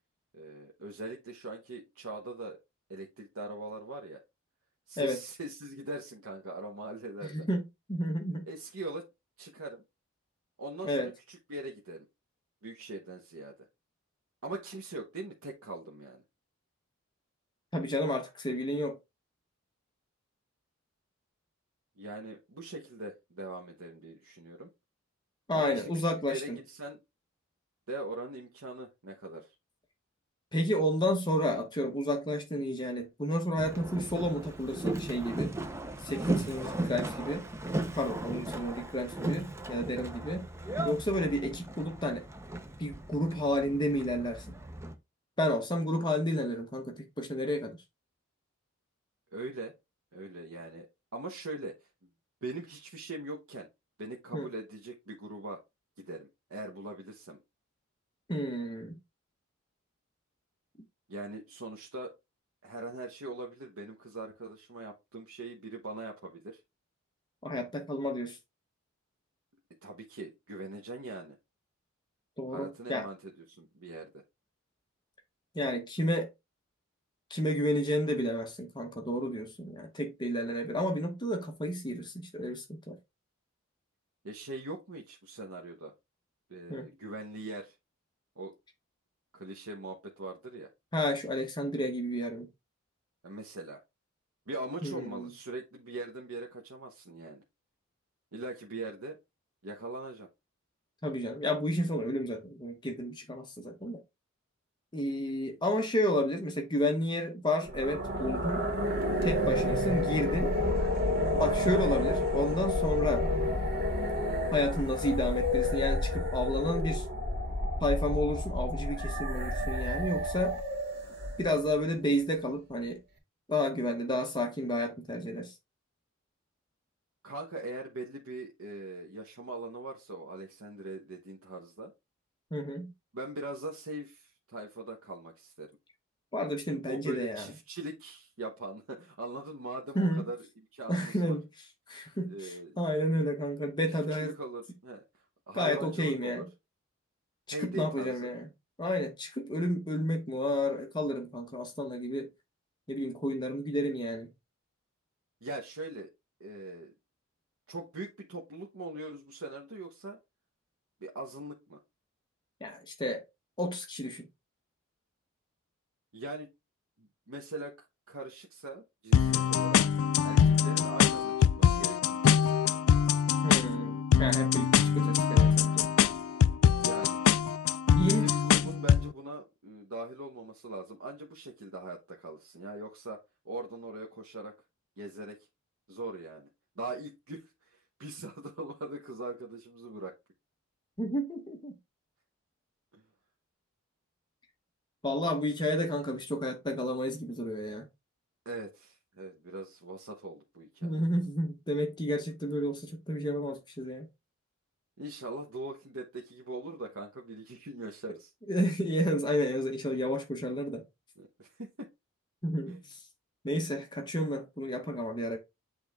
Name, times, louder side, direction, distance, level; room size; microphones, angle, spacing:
voice 1, 0.3-2.6 2.9-4.2 4.9-7.5 8.4-9.1 9.4-9.8 10.6-12.1 12.6-13.5 14.4-16.2 22.0-24.7 25.5-27.0 27.9-29.5 49.3-49.7 50.1-50.9 51.1-51.8 52.4-53.7 54.0-55.6 56.0-57.4 61.1-62.2 62.6-66.6 69.8-71.4 72.5-74.2 84.2-85.9 86.5-87.7 88.4-88.6 89.3-90.7 93.2-93.8 94.5-97.4 98.3-99.2 99.6-100.3 127.2-131.9 133.1-135.7 136.8-140.5 140.7-141.4 142.3-142.8 144.1-145.0 145.5-146.4 147.5-148.3 155.4-156.1 156.4-156.9 157.7-160.2 161.0-161.8 166.1-166.5 167.0-169.8 170.2-172.8 176.7-177.2 178.0-183.2 183.4-184.5 185.0-185.5 185.9-186.5 186.8-190.1 192.9-193.0 198.4-201.0 205.0-208.3 211.2-211.9 212.7-212.8, right 2 dB, 85° right, 1.1 m, -41 dB
voice 2, 7.2-7.6 7.9-8.4 10.8-11.1 17.7-19.0 25.5-26.6 30.5-35.6 36.0-37.5 38.0-40.5 40.8-42.3 42.8-44.6 45.4-47.8 54.3-54.5 58.3-59.0 67.4-68.4 72.4-73.1 75.5-76.3 77.3-83.0 86.7-86.8 90.9-92.5 94.8-95.3 101.0-104.0 104.9-108.7 109.2-110.5 111.3-113.3 114.0-114.1 114.5-117.0 117.8-120.6 121.4-123.0 123.5-125.5 132.5-132.9 136.3-137.5 139.9-140.3 140.9-141.4 141.9-144.3 145.5-146.5 147.6-148.5 148.8-152.3 152.9-154.3 162.6-163.2 163.6-164.3 173.4-175.9 177.9-178.3 191.0-191.7 195.0-197.9 200.8-204.1 208.5-210.8 212.4-213.0 213.4-215.4, equal, 20° left, 1.0 m, -31 dB
Boat Water vehicle, 33.6-45.0, right 1 dB, 15° right, 0.6 m, -37 dB
sound 1, 107.6-121.8, left 1 dB, 45° right, 2.2 m, -30 dB
sound 2, 169.1-179.1, left 8 dB, 80° left, 0.3 m, -24 dB
8.3 x 3.5 x 3.5 m
head